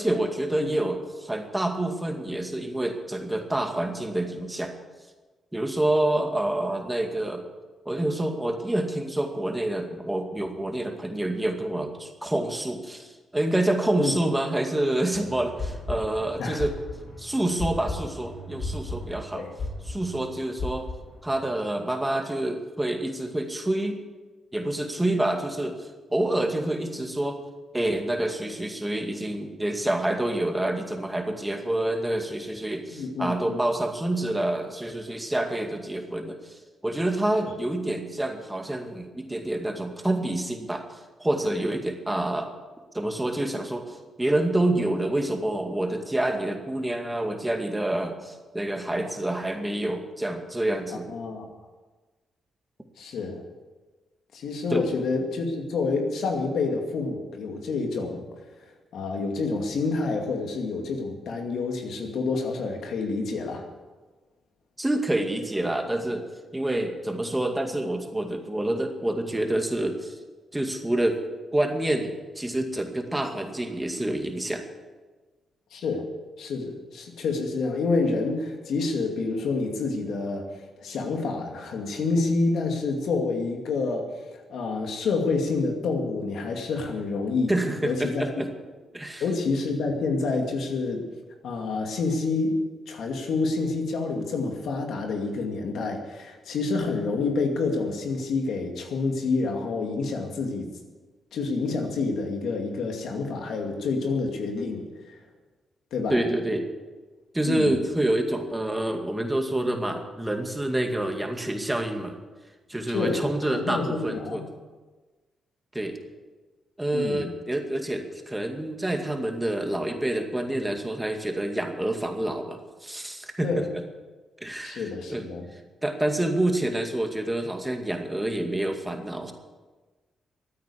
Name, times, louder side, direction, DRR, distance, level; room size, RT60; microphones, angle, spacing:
voice 1, 0.0-4.7 5.5-7.4 7.9-16.8 17.2-19.5 19.8-20.9 21.2-24.0 24.5-27.4 27.7-40.8 41.2-42.5 42.9-51.1 54.7-54.8 64.8-66.2 66.5-70.2 70.5-71.2 71.5-74.6 87.5-88.5 88.9-89.2 106.1-106.7 107.3-112.2 112.7-114.4 115.7-116.0 116.8-123.8 124.4-125.2 125.8-129.3, right 1 dB, 10° right, 4 dB, 2.2 m, -27 dB
sound 1, 15.1-21.7, left 2 dB, 55° left, 4.3 m, -36 dB
voice 2, 32.9-33.6 37.4-37.5 51.1-51.5 53.0-53.4 54.3-58.2 58.9-63.6 75.7-76.0 76.4-80.5 80.8-84.1 84.5-87.5 87.8-88.2 89.2-91.0 91.4-92.5 92.9-100.7 101.3-104.8 105.1-105.2 105.9-106.2 107.5-107.7 112.9-113.2 113.5-114.4 116.9-117.3 123.4-123.6 124.6-125.4, left 3 dB, 80° left, 3 dB, 2.4 m, -28 dB
14.0 x 9.3 x 8.5 m, 1.3 s
cardioid pair, 70°, 0 cm